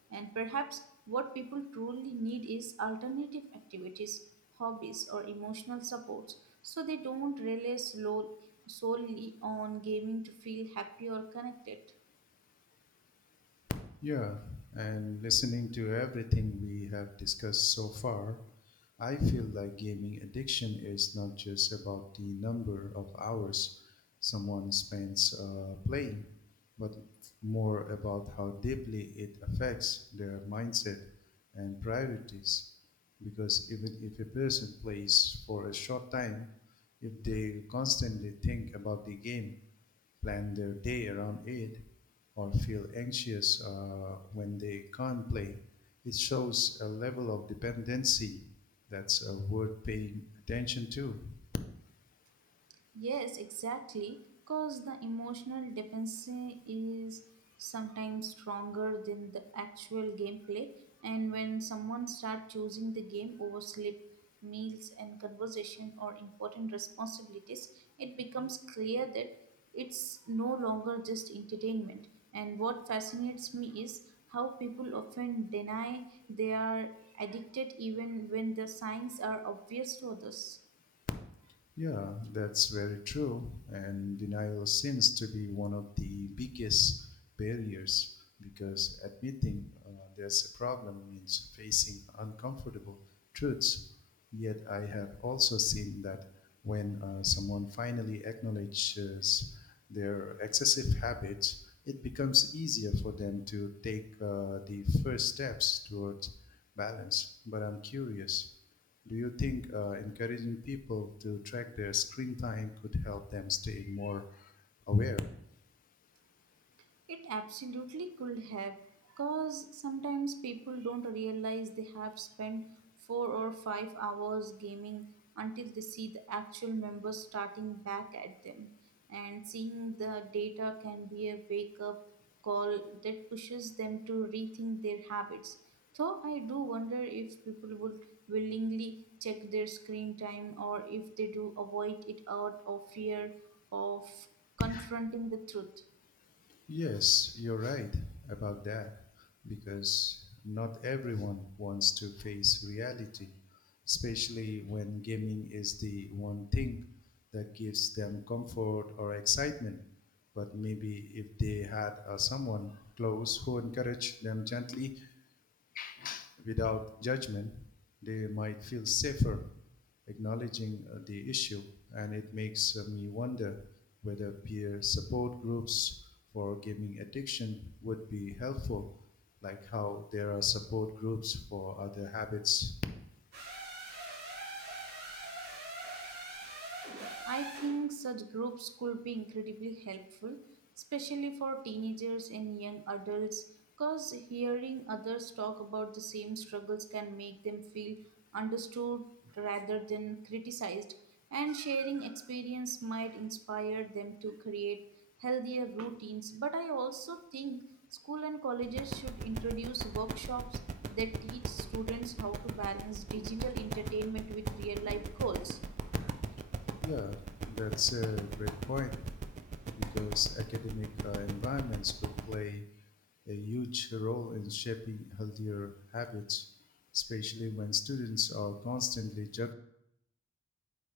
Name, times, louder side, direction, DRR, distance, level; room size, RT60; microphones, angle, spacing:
voice 1, 0.1-4.2 4.6-6.3 6.6-8.3 8.7-11.8 52.9-54.2 54.5-57.2 57.6-60.7 61.0-64.0 64.4-69.3 69.7-72.0 72.3-74.0 74.3-80.6 117.1-118.8 119.2-122.7 123.1-125.1 125.4-128.7 129.1-132.0 132.4-135.6 135.9-138.0 138.3-138.9 139.2-143.3 143.7-144.3 144.6-145.7 187.3-190.4 190.9-193.4 193.8-198.0 198.3-199.1 199.3-201.0 201.3-204.8 205.2-207.7 208.0-210.6 210.9-215.6, right 5 dB, 85° right, 11 dB, 0.5 m, -37 dB
voice 2, 14.0-18.4 19.0-23.7 24.2-26.2 26.8-26.9 27.4-31.0 31.5-32.6 33.2-36.5 37.0-39.5 40.2-41.7 42.4-45.6 46.0-48.4 48.9-50.2 50.5-51.2 81.8-86.9 87.4-88.1 88.4-92.5 92.9-93.0 93.3-93.8 94.3-96.2 96.6-99.5 99.9-101.6 101.9-106.1 106.8-108.5 109.1-114.2 114.9-115.2 144.7-144.9 146.7-148.9 149.4-150.2 150.4-153.3 153.9-156.8 157.3-159.8 160.4-162.7 163.0-165.1 165.8-167.5 168.0-169.4 170.1-171.6 171.9-173.5 174.0-175.9 176.3-178.8 179.4-182.7 216.8-217.2 217.5-218.9 219.9-222.6 223.3-226.4 226.9-229.5, left 6 dB, 40° left, 11 dB, 0.4 m, -35 dB
sound 1, 183.3-187.8, right 2 dB, 50° right, 2.3 m, -43 dB
sound 2, 208.6-222.3, right 4 dB, 35° right, 0.3 m, -39 dB
8.3 x 4.7 x 3.2 m, 0.76 s
head